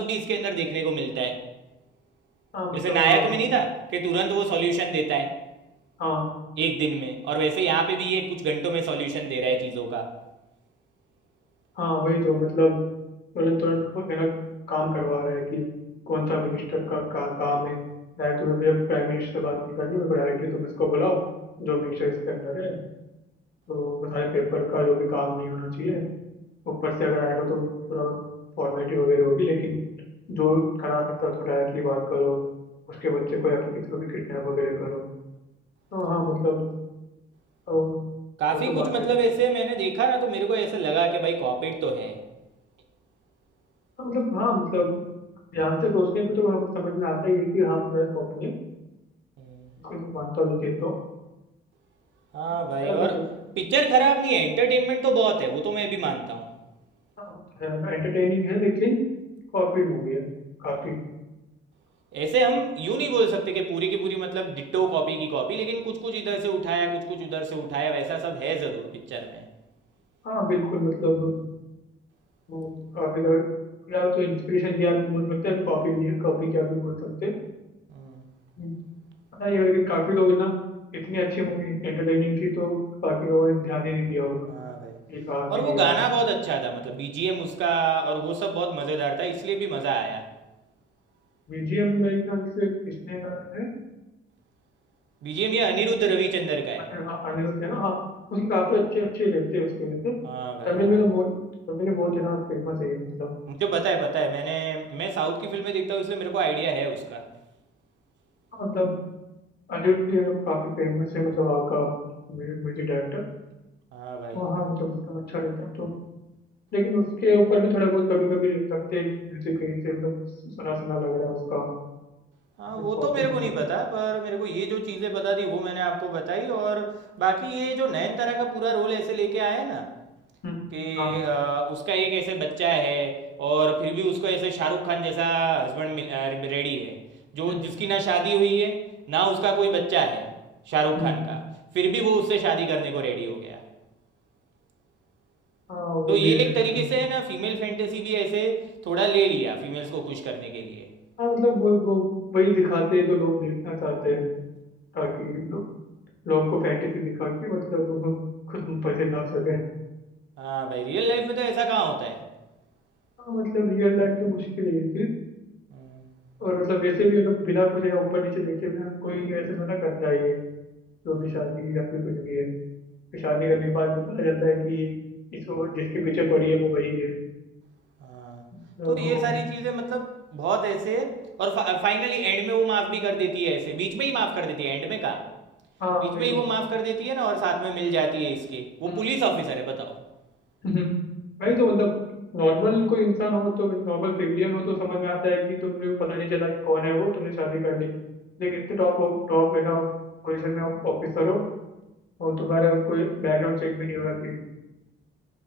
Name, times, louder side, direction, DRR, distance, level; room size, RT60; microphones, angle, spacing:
voice 1, 0.0-1.4 2.7-5.4 6.6-10.1 38.4-42.2 49.4-49.7 52.3-53.2 53.6-56.5 62.1-69.4 77.9-78.2 84.5-85.0 85.5-90.2 95.2-96.9 100.2-101.0 103.6-107.2 113.9-114.4 122.6-129.9 130.7-137.0 137.3-138.8 139.1-140.3 140.7-141.4 141.7-143.6 146.1-150.9 160.4-162.2 165.7-166.1 171.2-171.3 178.0-178.4 179.0-185.3 186.0-190.0, right 5 dB, 70° right, 4 dB, 0.5 m, -26 dB
voice 2, 2.5-3.3 6.0-6.3 11.8-12.8 13.3-14.3 14.7-15.6 16.1-17.8 18.2-21.2 21.6-22.8 23.7-26.0 26.7-28.2 28.6-29.8 30.3-32.4 32.9-35.0 35.9-36.7 37.7-37.9 38.5-39.1 44.0-45.0 45.5-48.5 49.8-50.9 52.8-53.1 57.2-57.3 57.6-59.0 59.5-60.3 60.6-61.0 70.2-71.4 72.5-73.4 73.9-77.3 78.6-78.8 79.4-80.6 80.9-84.5 85.1-85.9 91.5-93.7 96.9-98.0 98.3-100.1 100.6-101.3 101.7-103.3 108.6-109.0 109.7-111.9 112.3-113.2 114.3-115.9 116.7-120.1 120.6-121.7 122.8-123.5 130.4-130.5 131.0-131.2 137.5-137.6 141.0-141.1 145.7-146.8 151.2-154.2 154.9-155.6 156.2-158.2 158.5-159.6 163.2-165.1 166.4-170.4 171.0-172.5 173.1-174.9 175.3-177.2 178.5-179.3 185.8-186.4 188.9-189.0 190.6-190.9 191.4-191.9 192.3-197.9 198.4-199.9 200.2-201.4 202.2-204.4, left 1 dB, 55° left, 0 dB, 0.9 m, -25 dB
5.0 x 2.5 x 2.5 m, 0.99 s
cardioid pair, 90°, 20 cm